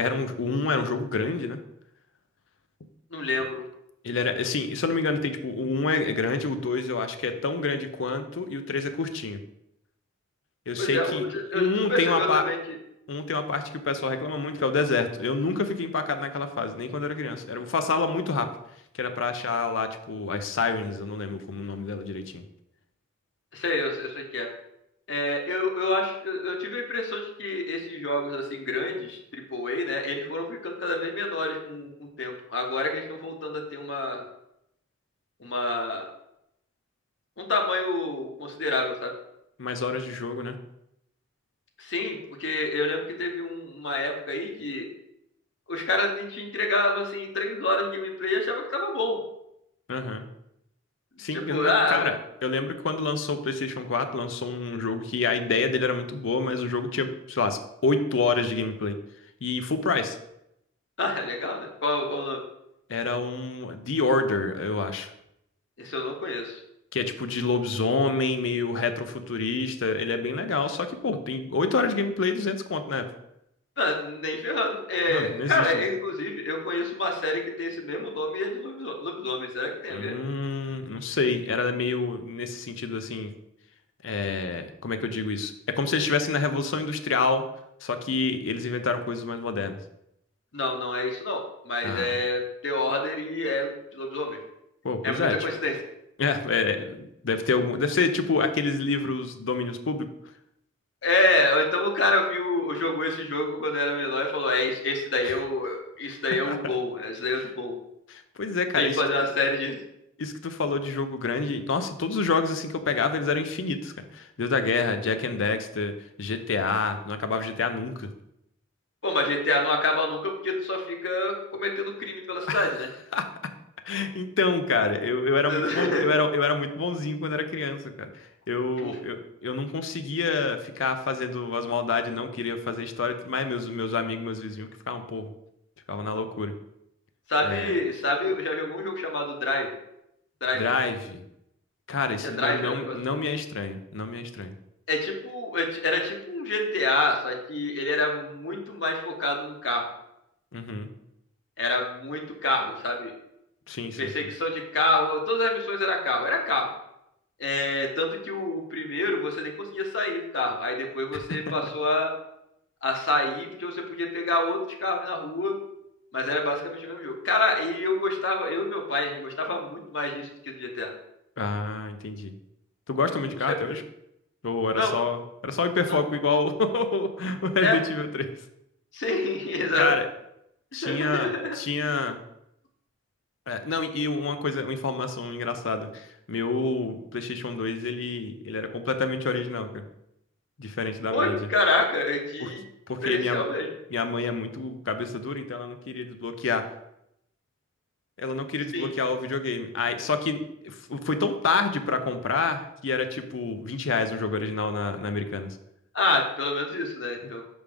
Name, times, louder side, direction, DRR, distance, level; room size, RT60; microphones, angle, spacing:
voice 1, 0.0-1.6 4.0-9.4 10.7-11.2 11.5-12.4 13.1-18.5 19.0-22.4 39.6-40.6 49.9-50.3 51.2-59.0 59.4-60.2 62.9-65.1 66.9-73.1 75.1-75.7 79.9-83.3 84.0-87.4 87.8-89.7 91.8-92.1 94.8-95.5 96.2-97.0 97.2-100.1 105.2-105.3 106.4-106.6 108.1-109.0 110.2-115.9 116.2-118.1 122.4-122.8 123.1-123.3 123.8-135.3 135.9-136.5 137.4-137.7 140.5-141.2 141.9-144.5 150.5-150.9 153.7-154.1 171.4-172.3 172.9-173.8 174.4-178.3 179.8-180.1 180.7-182.2 183.5-189.8 190.6-191.4 192.4-192.5 192.9-193.4 193.9-196.6 198.2-205.5, left 4 dB, 85° left, 9 dB, 0.6 m, -28 dB
voice 2, 3.1-3.6 10.8-12.8 23.5-24.5 25.1-34.2 35.4-36.1 37.4-39.1 41.8-44.9 45.7-49.2 51.3-52.1 61.0-62.4 65.8-66.6 73.8-80.1 90.5-94.4 95.0-95.7 101.0-107.8 108.8-109.8 119.0-122.9 125.5-126.1 128.8-129.0 137.3-139.7 140.4-140.7 142.2-143.0 144.9-149.9 151.6-153.1 154.0-156.7 157.4-162.1 162.8-165.6 166.1-170.9 173.5-173.6 174.7-174.9 175.9-176.0 177.6-177.8 178.9-179.9 180.8-181.6 181.9-182.0 191.1-192.6 193.0-193.7 198.7-198.9 205.9-207.4, left 2 dB, 70° left, 2 dB, 0.9 m, -27 dB
6.1 x 5.2 x 3.4 m, 0.80 s
head